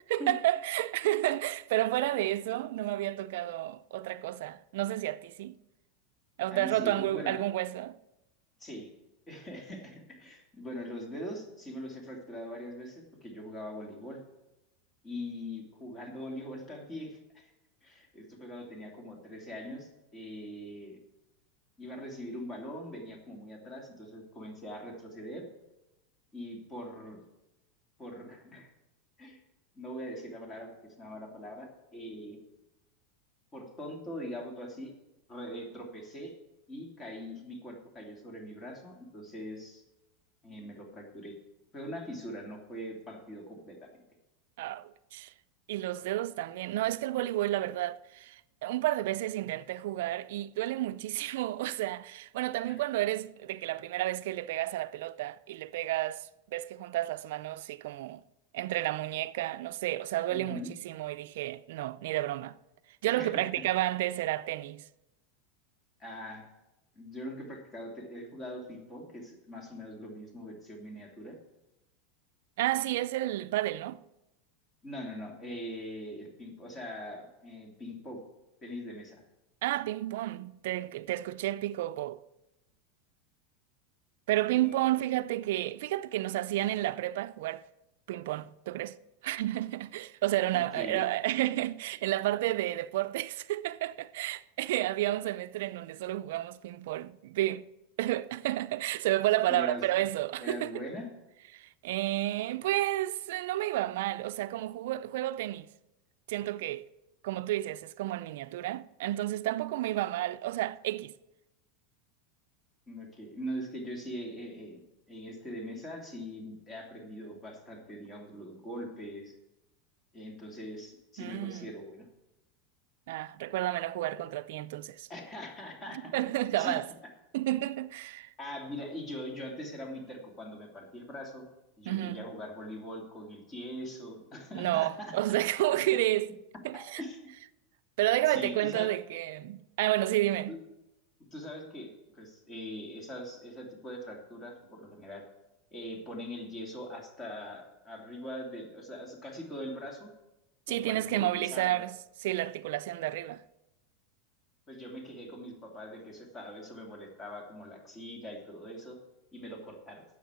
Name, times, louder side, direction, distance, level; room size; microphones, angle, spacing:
voice 1, 0.1-5.6 6.4-8.0 44.6-45.3 45.7-58.2 58.5-62.6 63.0-64.9 72.6-74.0 79.6-82.2 84.3-87.6 88.1-89.0 89.2-97.6 98.0-100.7 101.5-105.7 106.3-106.9 107.2-111.1 121.2-121.7 123.1-125.1 126.1-126.9 127.3-128.3 131.9-132.3 134.5-136.3 136.6-137.0 138.0-140.5 150.7-152.0 152.2-153.4, right 15 dB, 75° right, 0.5 m, -31 dB
voice 2, 6.5-7.4 8.6-8.9 9.3-14.2 15.0-17.5 17.8-21.0 21.8-25.4 26.3-27.2 28.0-28.7 29.2-29.4 29.7-32.4 33.5-34.9 35.3-36.3 36.7-39.8 40.4-41.4 41.7-43.9 52.7-52.8 60.3-60.7 63.1-63.6 66.0-66.5 66.9-71.4 74.8-78.2 78.6-79.2 84.5-84.9 90.5-91.0 99.5-100.0 100.4-101.1 112.9-119.3 120.1-122.1 125.1-126.1 126.6-126.8 128.4-131.5 131.8-135.1 135.7-136.0 136.7-137.3 138.3-138.9 140.5-140.6 141.3-145.2 145.7-150.1 150.7-151.8 154.7-159.0 159.3-160.0, equal, 25° left, 3.0 m, -42 dB
9.1 x 7.6 x 8.3 m
supercardioid pair, 130°, 0 cm